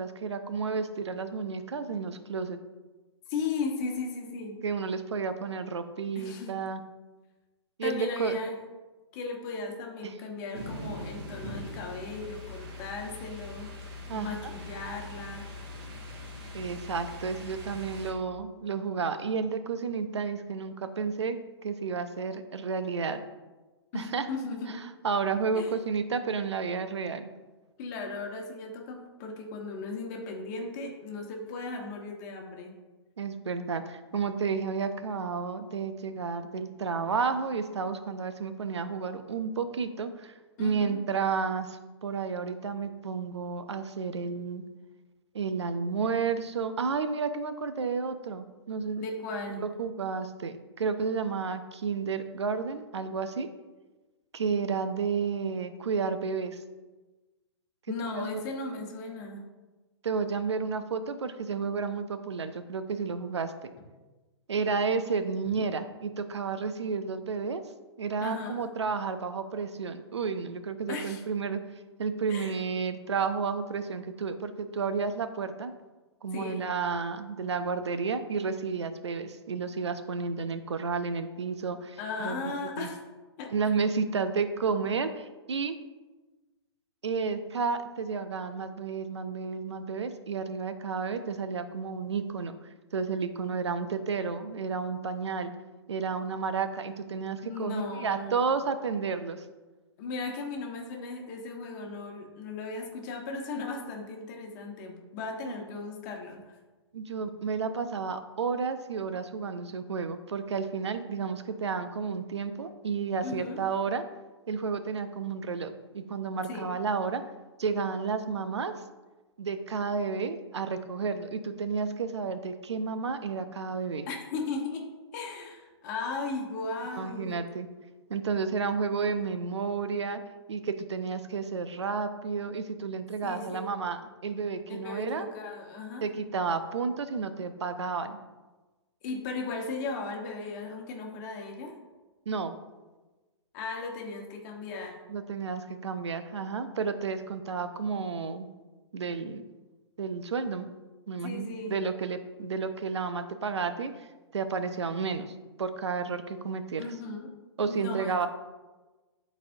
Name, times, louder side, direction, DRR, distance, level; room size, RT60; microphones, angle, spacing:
voice 1, 0.0-2.6 4.6-6.8 7.8-8.4 10.0-10.1 14.1-14.5 16.5-23.2 23.9-24.3 25.0-27.3 33.2-44.6 45.3-49.0 49.6-53.5 54.3-56.6 58.2-58.4 60.0-63.5 64.5-67.6 68.0-71.6 72.0-75.7 76.2-82.5 82.8-82.9 83.5-85.8 87.0-92.6 92.9-95.5 95.9-99.4 105.4-105.5 106.9-114.0 114.5-117.2 117.6-118.7 119.4-124.1 127.0-127.7 128.1-130.2 130.5-135.3 136.0-138.2 142.3-142.5 145.1-148.5 148.9-149.4 150.0-150.7 151.1-154.1 154.3-156.9 157.6-158.3, right 5 dB, 75° right, 10 dB, 0.6 m, -31 dB
voice 2, 3.3-4.6 6.1-6.5 7.8-8.6 9.1-13.7 14.1-15.5 23.9-24.8 25.5-25.7 27.8-32.8 40.6-41.0 49.0-49.7 57.9-59.4 68.2-68.7 70.9-71.2 72.3-72.5 76.3-76.6 82.0-83.0 83.4-83.5 97.4-98.5 100.0-106.4 113.2-113.6 116.5-116.6 124.1-124.8 125.1-127.4 133.2-133.6 134.7-136.0 139.0-141.8 143.5-145.0 151.2-151.8 156.8-157.3 157.6-158.1, left 3 dB, 40° left, 2 dB, 1.3 m, -36 dB
sound 1, 10.5-18.1, left 1 dB, 55° right, 2.0 m, -41 dB
12.0 x 4.2 x 2.7 m, 1.2 s
figure-of-eight pair, 120°, 14 cm